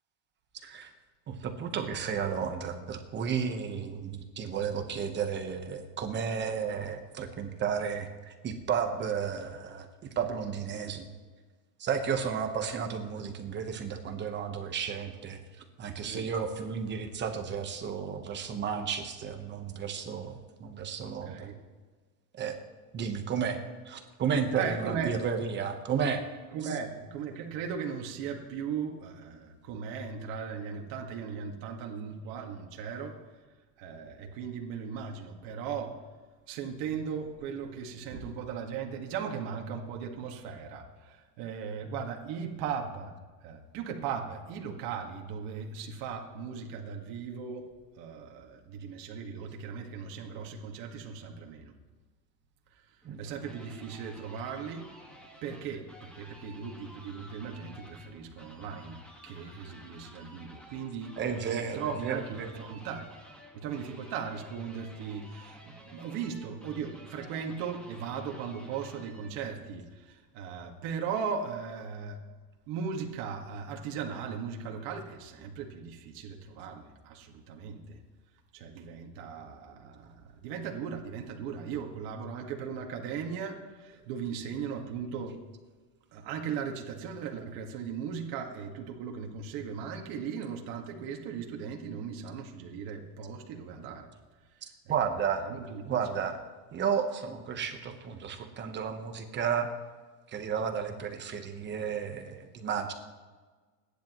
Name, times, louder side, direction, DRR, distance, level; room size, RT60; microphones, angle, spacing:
voice 1, 1.3-11.1 11.8-15.4 15.8-20.3 20.6-21.5 22.4-22.6 22.9-23.6 23.8-26.2 53.0-53.2 61.2-62.7 94.9-95.4 95.9-96.4 96.7-99.7 100.3-102.9, right 7 dB, 20° right, 5 dB, 1.1 m, -33 dB
voice 2, 21.1-21.6 24.5-25.2 26.5-33.2 33.8-36.0 36.5-43.1 43.4-51.7 52.7-54.9 55.4-61.2 61.5-63.1 63.5-72.2 72.7-78.0 78.5-85.4 86.1-94.1 94.9-95.0 95.3-95.8 96.1-96.2, right 6 dB, 45° right, 1 dB, 1.8 m, -38 dB
sound 1, 53.0-69.5, equal, ahead, 1.6 m, -53 dB
30.0 x 10.5 x 3.1 m, 1.4 s
supercardioid pair, 155°, 48 cm